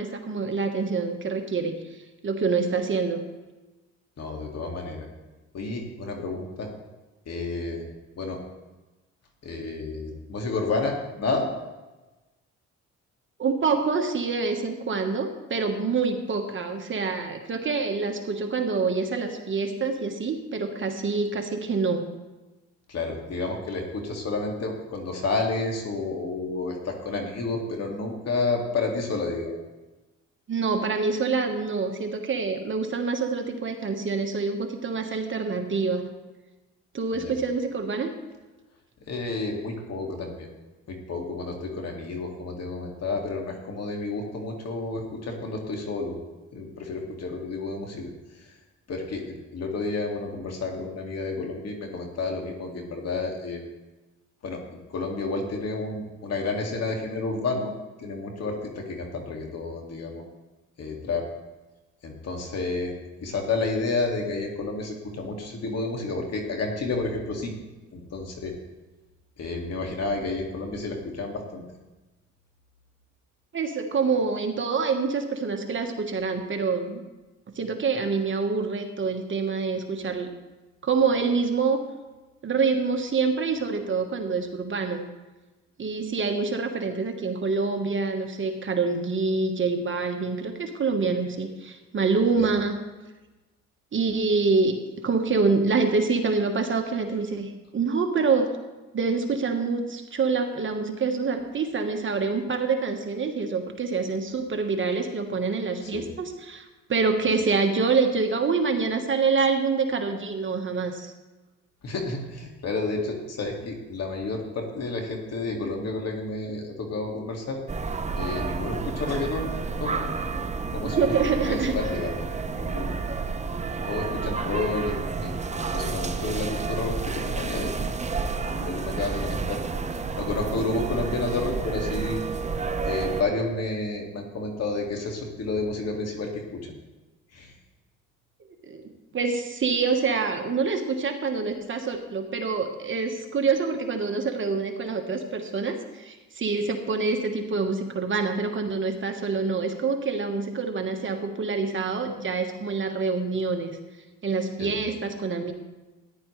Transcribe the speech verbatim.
Está como la atención que requiere lo que uno está haciendo. No, de todas maneras. Oye, una pregunta. eh, bueno, eh, música urbana, ¿nada? Un poco, sí, de vez en cuando, pero muy poca. O sea, creo que la escucho cuando voy es a las fiestas y así, pero casi, casi que no. Claro, digamos que la escuchas solamente cuando sales o, o estás con amigos, pero nunca para ti sola, digamos. No, para mí sola no. Siento que me gustan más otro tipo de canciones. Soy un poquito más alternativa. ¿Tú Ya. escuchas música urbana? Eh, muy poco también, muy poco cuando estoy con amigos, como te comentaba, pero no es como de mi gusto mucho escuchar cuando estoy solo. Eh, Prefiero escuchar otro tipo de música. Pero es que el otro día, bueno, conversaba con una amiga de Colombia y me comentaba lo mismo, que en verdad, eh, bueno, Colombia igual tiene un- una gran escena de género urbano, tiene muchos artistas que cantan reggaetón, digamos, eh, trap. Entonces, quizás da la idea de que ahí en Colombia se escucha mucho ese tipo de música, porque acá en Chile, por ejemplo, sí. Entonces, eh, me imaginaba que ahí en Colombia se la escuchaban bastante. Pues como en todo, hay muchas personas que la escucharán, pero siento que a mí me aburre todo el tema de escuchar como el mismo ritmo siempre y sobre todo cuando es urbano. Y sí, hay muchos referentes aquí en Colombia, no sé, Karol G, J Balvin, creo que es colombiano, sí, Sí, Maluma. Y como que un- la gente sí, también me ha pasado que la gente me dice, no, pero debes escuchar mucho la, la música de esos artistas. Me sabré un par de canciones y eso porque se hacen súper virales que lo ponen en las sí, fiestas, pero que sí. sea yo, le, yo diga, uy, mañana sale el álbum de Karol G, no, jamás. Claro, de hecho, sabes que la mayor parte de la gente de Colombia con la que me ha tocado conversar, eh, ninguno escucha reggaetón, no, como su principal, digamos. Todos escuchan rock, y principalmente de la cultura rock, eh, lo que me acabas de comentar. No conozco grupos colombianos de rock, pero sí eh, varios me, me han comentado de que ese es su estilo de música principal que escuchan. Pues sí, o sea, uno lo escucha cuando uno está solo, pero es curioso porque cuando uno se reúne con las otras personas, sí se pone este tipo de música urbana, pero cuando uno está solo no. Es como que la música urbana se ha popularizado, ya es como en las reuniones, en las Ya. fiestas, con amigos.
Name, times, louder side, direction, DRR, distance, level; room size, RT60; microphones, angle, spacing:
voice 1, 0.0-2.0 2.2-3.2 13.4-22.1 30.5-36.1 36.9-38.1 73.5-77.0 77.5-80.3 80.8-81.8 82.4-85.0 85.8-92.8 93.9-98.5 98.9-111.1 120.8-121.8 138.7-153.8 154.2-155.5, right 4 dB, 40° right, 5 dB, 1.4 m, -26 dB
voice 2, 4.2-5.1 5.5-6.7 7.3-7.8 8.2-8.4 9.4-11.5 22.9-29.6 37.1-37.3 39.1-40.5 40.9-46.2 46.5-48.1 48.9-53.6 54.4-54.6 54.9-57.7 58.0-60.2 60.8-61.2 62.0-62.9 63.2-67.5 67.9-68.6 69.4-71.6 92.4-92.5 105.9-106.1 111.8-117.6 118.2-119.5 119.8-120.1 120.7-121.1 121.5-122.3 122.6-123.0 123.9-127.7 128.6-129.6 130.1-132.2 132.8-136.7 137.3-137.5 154.6-154.8, left 3 dB, 55° left, 2 dB, 2.3 m, -30 dB
sound 1, 117.7-133.2, right 4 dB, 25° right, 0.7 m, -30 dB
14.0 x 10.5 x 3.3 m, 1.1 s
cardioid pair, 90°, 30 cm